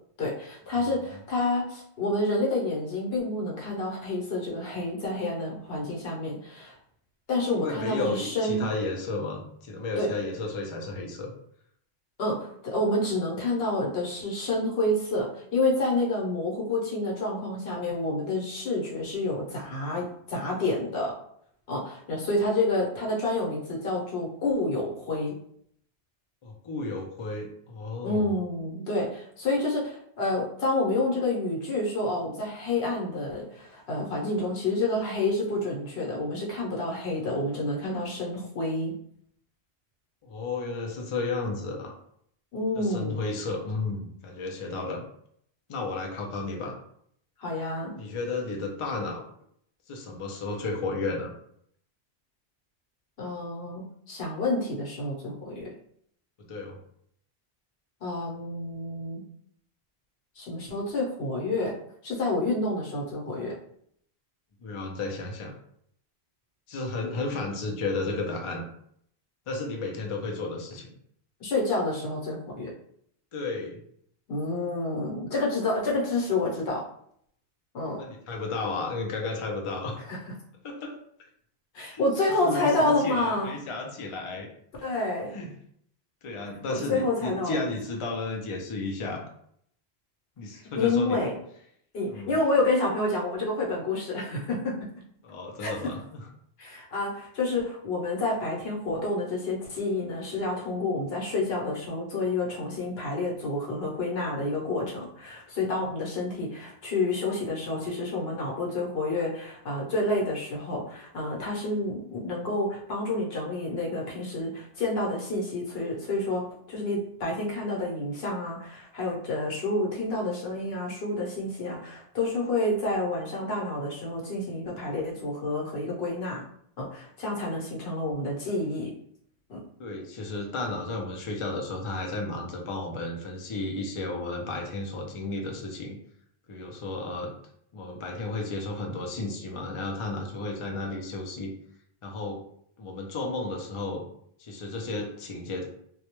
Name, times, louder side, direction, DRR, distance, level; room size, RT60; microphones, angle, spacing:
voice 1, 0.2-6.7 7.3-8.7 10.0-10.1 12.2-21.1 21.7-25.3 28.0-38.9 42.5-43.2 47.4-47.9 53.2-55.7 58.0-59.2 60.4-61.8 62.0-63.6 71.4-72.7 74.3-76.8 77.7-78.0 80.1-80.2 81.7-83.5 84.8-85.3 86.7-87.6 90.8-91.3 91.9-94.9 95.6-95.7 96.6-116.4 116.7-126.4 126.8-128.9 129.5-129.6, left 2 dB, 70° left, -3 dB, 1.0 m, -29 dB
voice 2, 7.5-11.3 26.4-28.3 40.2-42.0 42.7-45.1 45.7-46.7 48.0-49.3 49.9-51.3 56.4-56.8 64.6-65.5 66.7-68.6 69.5-70.9 73.3-73.8 78.0-80.0 80.6-81.0 81.9-82.1 82.4-84.5 84.7-85.0 85.3-85.5 86.2-89.2 90.4-91.2 92.1-92.4 95.2-96.3 129.8-136.0 136.5-137.3 137.7-141.5 142.0-142.4 142.8-144.0 144.4-145.6, left 3 dB, 55° left, 1 dB, 0.3 m, -33 dB
2.2 x 2.1 x 2.9 m, 0.67 s
omnidirectional pair, 1.1 m